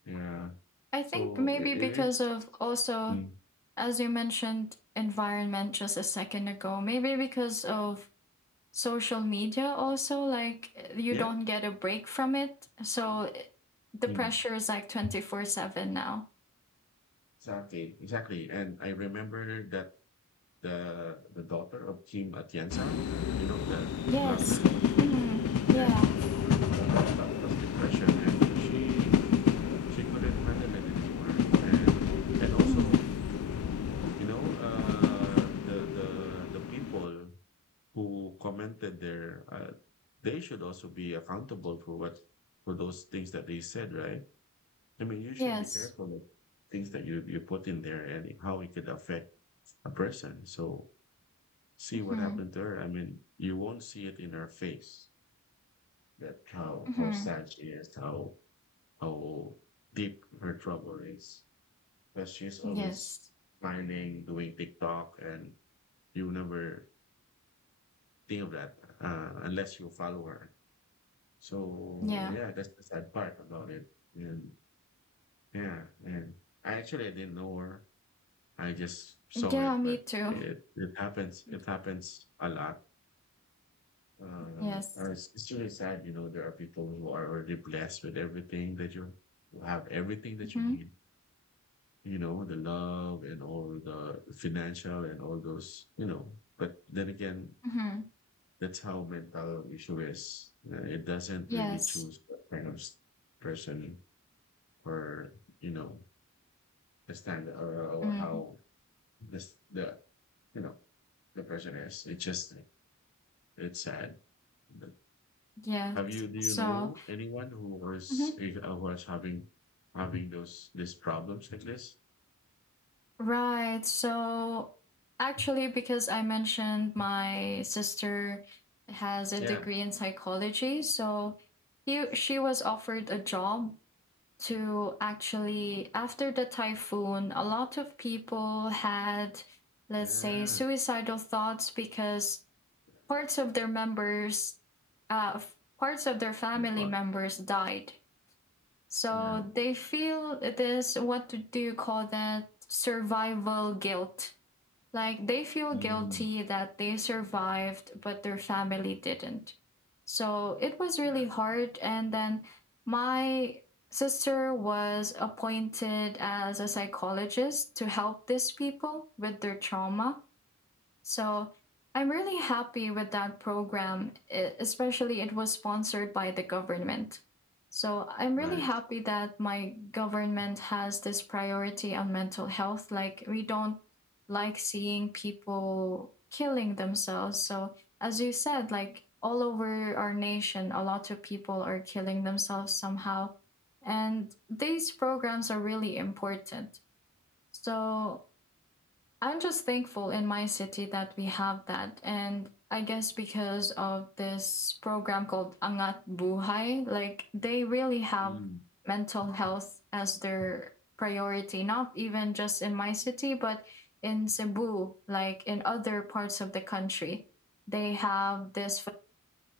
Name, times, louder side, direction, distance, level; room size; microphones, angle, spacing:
voice 1, 0.1-0.6 1.1-2.0 3.1-3.3 11.1-11.4 13.1-13.2 14.1-14.3 15.0-15.1 17.4-19.9 20.6-23.9 24.2-24.7 25.7-26.0 26.4-29.3 29.9-32.0 32.4-33.0 34.2-37.3 37.9-39.8 40.2-42.1 42.7-44.2 45.0-46.2 46.7-49.2 49.8-50.8 51.8-55.1 56.2-58.3 59.0-59.6 59.9-61.4 62.1-63.1 63.6-65.5 66.1-66.8 68.3-70.5 71.4-73.8 74.1-74.5 75.5-76.3 76.6-77.8 78.6-80.0 80.2-82.8 84.2-89.1 89.5-90.9 92.0-97.5 98.6-102.9 103.4-104.0 104.8-106.0 107.1-108.5 109.2-110.0 110.5-110.8 111.3-112.6 113.6-114.2 114.7-114.9 115.9-119.5 119.9-121.9 129.4-129.7 140.0-140.6 146.5-146.9 149.1-149.5 155.7-156.3 161.0-161.3 178.4-178.7 208.2-208.6, left 4 dB, 70° left, 0.7 m, -38 dB
voice 2, 0.9-3.2 3.8-4.7 5.0-8.1 8.7-12.5 12.8-13.5 14.0-16.2 24.1-24.6 25.0-26.1 32.6-33.0 45.4-45.9 51.9-52.4 56.9-57.3 62.6-63.2 72.0-72.4 79.4-80.4 84.6-84.9 90.5-90.8 97.6-98.1 101.5-102.0 108.0-108.4 115.6-116.0 116.4-116.9 118.1-118.3 123.2-124.7 125.2-128.6 128.9-131.3 131.9-133.7 134.4-139.6 139.9-142.4 143.1-144.5 145.1-145.5 145.8-148.0 148.9-154.3 154.9-159.4 160.1-162.6 162.9-163.6 163.9-170.2 171.0-171.5 171.9-177.2 177.7-183.8 184.3-187.7 188.0-193.3 193.8-196.7 197.6-198.2 199.2-208.4 208.9-210.7 211.0-217.2 217.7-218.9, left 2 dB, 15° left, 0.8 m, -32 dB
sound 1, 22.7-37.1, left 8 dB, 90° left, 0.3 m, -28 dB
9.2 x 3.2 x 3.7 m
head